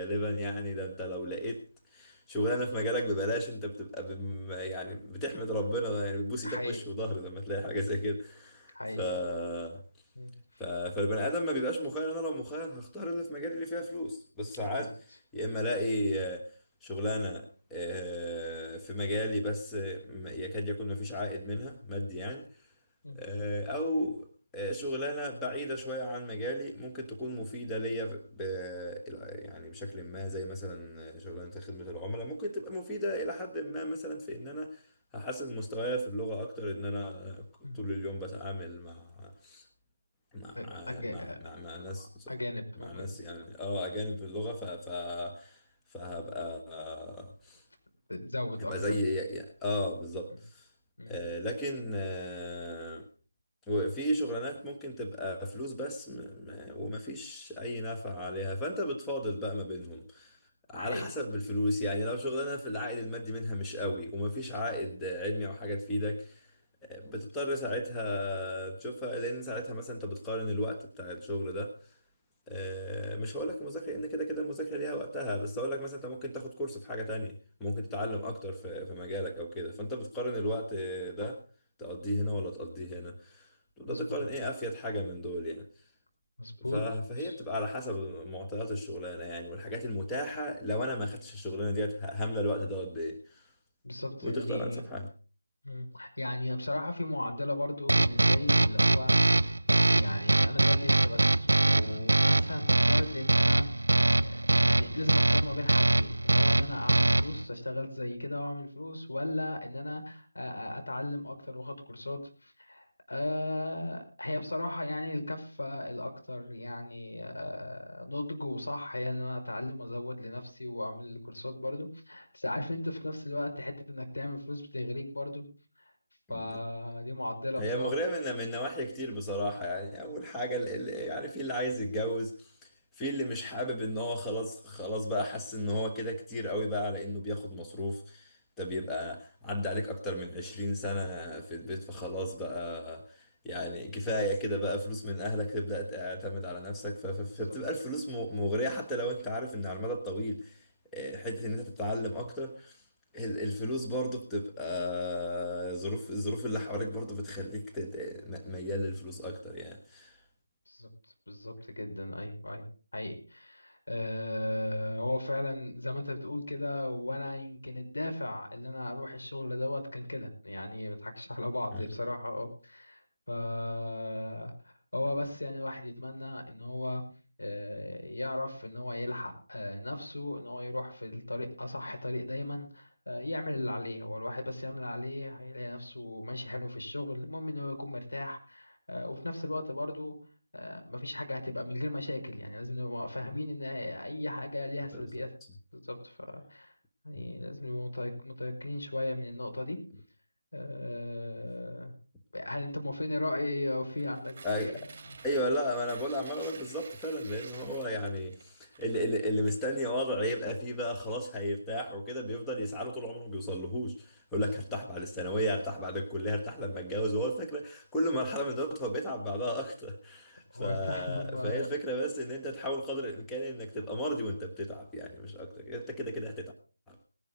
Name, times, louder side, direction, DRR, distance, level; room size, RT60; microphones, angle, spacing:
voice 1, 0.0-1.6 1.9-9.8 10.6-14.9 15.3-16.5 16.8-22.5 23.1-24.2 24.5-34.8 35.1-37.5 37.7-39.6 40.3-42.3 42.8-45.6 45.9-47.6 48.7-50.7 51.1-53.0 53.7-60.4 60.7-66.5 66.9-71.7 72.5-81.4 81.8-83.5 83.8-85.6 86.7-93.4 94.2-95.1 126.3-126.5 127.6-132.7 133.0-150.6 150.9-152.8 153.1-160.2 171.7-171.8 194.9-195.2 197.1-197.2 204.4-204.8 205.2-226.5 226.9-227.0, equal, 10° left, 0 dB, 1.3 m, -34 dB
voice 2, 6.4-6.8 8.7-9.1 10.2-10.3 23.0-23.2 37.6-37.8 40.5-41.4 41.9-42.0 42.3-43.1 48.1-49.0 51.0-51.2 60.7-61.0 83.9-84.2 86.4-86.8 87.2-87.4 93.8-94.8 95.6-99.2 99.7-103.7 104.2-125.5 126.3-127.9 160.7-160.9 161.3-162.6 162.9-174.5 174.9-177.0 177.4-190.2 190.5-195.3 195.9-196.7 197.0-199.8 200.5-201.9 202.3-204.3 204.6-204.8 207.6-207.8 220.5-221.7, left 1 dB, 80° left, 5 dB, 5.4 m, -36 dB
sound 1, 97.9-107.4, right 2 dB, 80° right, 0.7 m, -23 dB
Tearing, 203.9-210.1, right 4 dB, 35° right, 3.2 m, -51 dB
19.5 x 11.0 x 3.9 m, 0.37 s
figure-of-eight pair, 160°, 0 cm